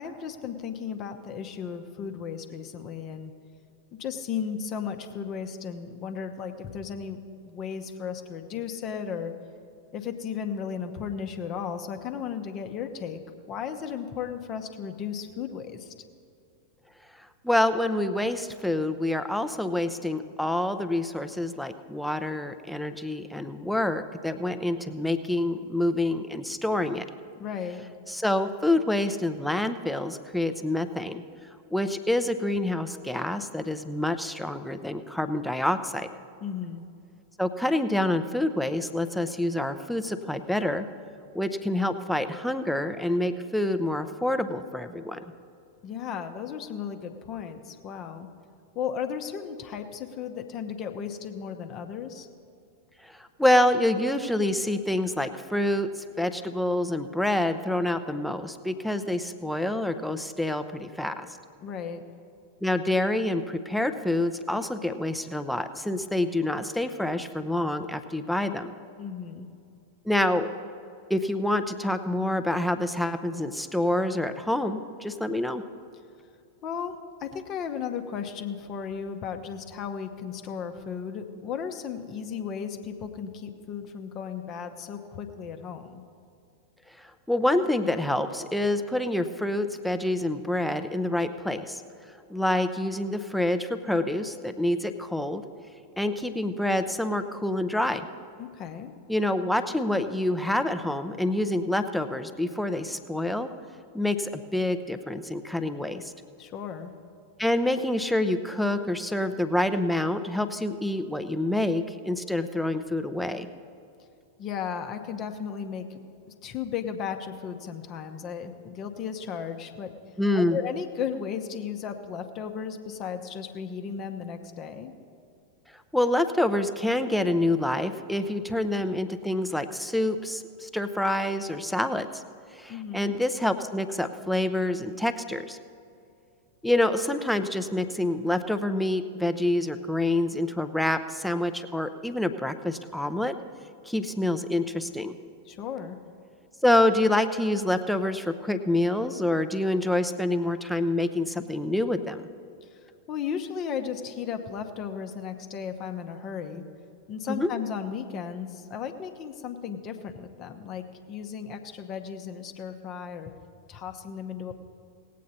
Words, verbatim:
I've just been thinking about the issue of food waste recently, and I've just seen so much food waste and wondered like if there's any ways for us to reduce it or if it's even really an important issue at all. So I kind of wanted to get your take. Why is it important for us to reduce food waste? Well, when we waste food, we are also wasting all the resources like water, energy, and work that went into making, moving, and storing it. Right. So, food waste in landfills creates methane, which is a greenhouse gas that is much stronger than carbon dioxide. Hmm. So, cutting down on food waste lets us use our food supply better, which can help fight hunger and make food more affordable for everyone. Yeah, those are some really good points. Wow. Well, are there certain types of food that tend to get wasted more than others? Well, you'll usually see things like fruits, vegetables, and bread thrown out the most because they spoil or go stale pretty fast. Right. Now, dairy and prepared foods also get wasted a lot since they do not stay fresh for long after you buy them. Hmm. Now, if you want to talk more about how this happens in stores or at home, just let me know. Well, I think I have another question for you about just how we can store our food. What are some easy ways people can keep food from going bad so quickly at home? Well, one thing that helps is putting your fruits, veggies, and bread in the right place, like using the fridge for produce that needs it cold and keeping bread somewhere cool and dry. Okay. You know, watching what you have at home and using leftovers before they spoil makes a big difference in cutting waste. Sure. And making sure you cook or serve the right amount helps you eat what you make instead of throwing food away. Yeah, I can definitely make too big a batch of food sometimes. I guilty as charged, but are there Mm. any good ways to use up leftovers besides just reheating them the next day? Well, leftovers can get a new life if you turn them into things like soups, stir fries, or salads. And Hmm. this helps mix up flavors and textures. You know, sometimes just mixing leftover meat, veggies, or grains into a wrap, sandwich, or even a breakfast omelet keeps meals interesting. Sure. So, do you like to use leftovers for quick meals, or do you enjoy spending more time making something new with them? Well, usually I just heat up leftovers the next day if I'm in a hurry. And sometimes Mhm. on weekends, I like making something different with them, like using extra veggies in a stir fry or tossing them into a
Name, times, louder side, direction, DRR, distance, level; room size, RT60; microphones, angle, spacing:
voice 1, 0.0-3.3 4.0-9.3 9.9-13.2 13.5-15.9 27.4-27.8 36.4-36.8 45.8-48.3 48.7-52.3 61.6-62.0 69.0-69.5 76.6-77.0 77.2-86.0 98.4-98.9 106.4-106.9 114.4-116.0 116.4-119.9 120.3-124.9 132.7-133.1 145.5-146.0 152.6-152.8 153.1-156.6 157.1-163.3 163.7-164.6, left 7 dB, 35° left, 6 dB, 0.9 m, -35 dB
voice 2, 17.4-27.1 28.1-31.2 31.7-36.1 37.4-40.9 41.3-45.2 53.0-61.3 62.6-68.7 70.0-70.5 71.1-75.6 87.0-91.8 92.3-95.4 96.0-98.1 99.1-103.5 103.9-106.1 107.4-113.5 120.2-120.6 125.9-132.2 132.5-135.6 136.6-143.4 143.9-145.2 146.6-152.3 157.3-157.5, left 1 dB, ahead, 9 dB, 0.6 m, -27 dB
18.5 x 8.4 x 4.1 m, 2.5 s
figure-of-eight pair, 90°, 0 cm